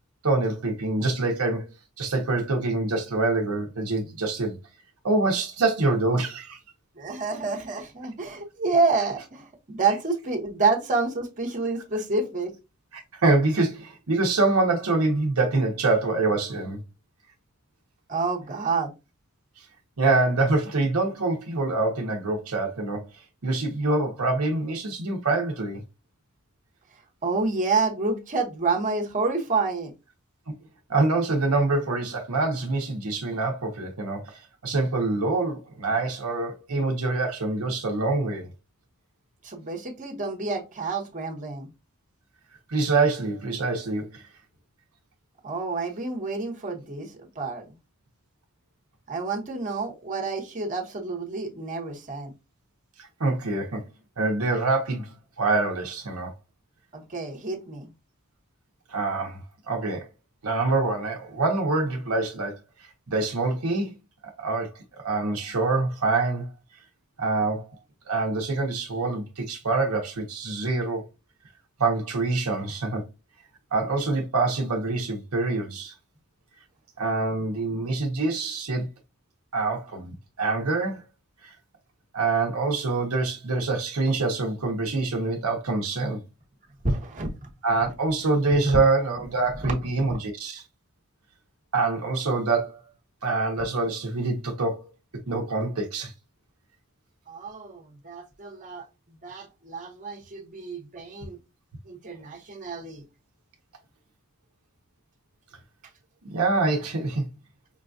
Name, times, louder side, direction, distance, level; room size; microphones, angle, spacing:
voice 1, 0.2-1.6 2.0-4.6 5.0-6.6 12.9-16.8 19.6-19.7 20.0-23.1 23.4-25.8 30.9-38.5 42.7-44.2 53.2-53.8 54.2-56.3 58.9-59.4 59.7-60.1 60.4-62.6 63.1-64.0 64.2-64.7 65.0-66.5 67.2-67.6 68.1-71.0 71.8-73.0 73.7-75.9 77.0-78.9 79.5-81.0 81.4-81.5 82.1-86.2 87.6-90.6 91.7-92.8 93.2-94.8 95.3-96.1 106.2-107.3, right 3 dB, 70° right, 0.8 m, -25 dB
voice 2, 6.9-12.5 18.1-18.9 27.2-29.9 39.4-41.7 45.4-47.7 49.1-52.3 56.9-57.9 86.8-87.3 89.6-89.7 97.3-98.8 99.2-101.4 101.8-103.0, right 3 dB, 35° right, 1.1 m, -28 dB
5.4 x 2.3 x 2.6 m
head